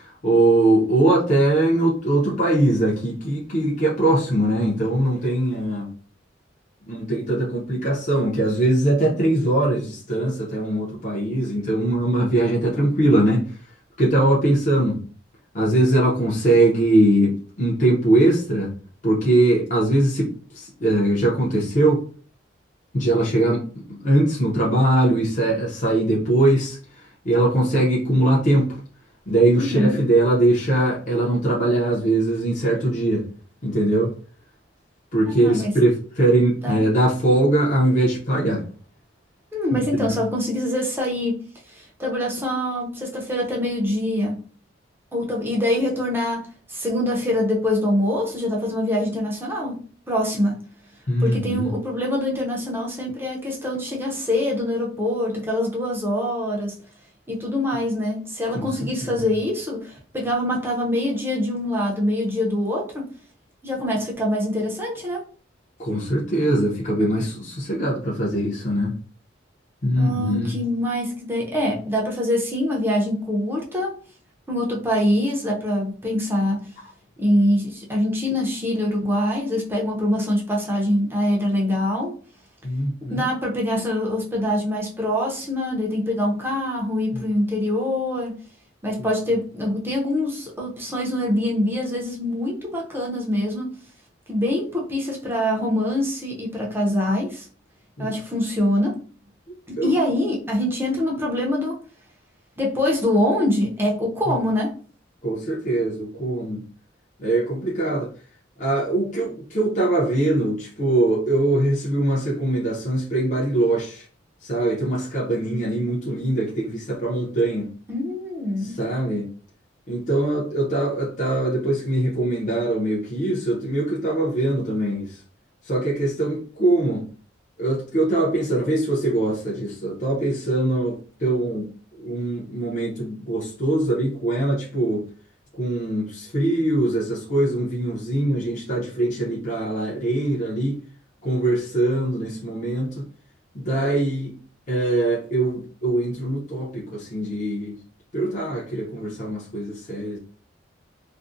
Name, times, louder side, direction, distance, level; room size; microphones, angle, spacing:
voice 1, 0.2-5.9 6.9-13.4 14.0-15.0 15.5-18.7 19.0-22.0 22.9-23.6 24.0-26.8 27.2-28.8 29.3-33.2 33.6-34.1 35.1-38.6 39.7-40.2 51.1-51.7 58.5-58.7 59.0-59.2 65.8-68.9 69.8-70.5 82.6-83.2 87.1-87.2 98.0-98.1 99.8-99.9 104.3-104.4 105.2-106.6 107.2-108.1 108.6-114.0 114.4-117.7 118.8-119.3 119.9-125.1 125.7-127.0 127.6-131.7 132.0-135.0 135.6-140.8 141.2-143.0 143.5-144.3 144.7-147.8 148.1-150.2, right 1 dB, 40° left, 0.6 m, -21 dB
voice 2, 29.6-30.0 35.3-35.8 36.6-36.8 39.5-44.4 45.1-50.6 51.2-56.8 57.3-63.1 63.6-65.2 70.0-74.0 74.5-76.7 77.2-82.2 83.1-88.4 88.8-93.7 94.3-97.5 98.0-99.0 99.7-101.8 102.6-104.8 117.9-118.8, left 1 dB, 10° right, 0.5 m, -24 dB
2.5 x 2.0 x 2.4 m
head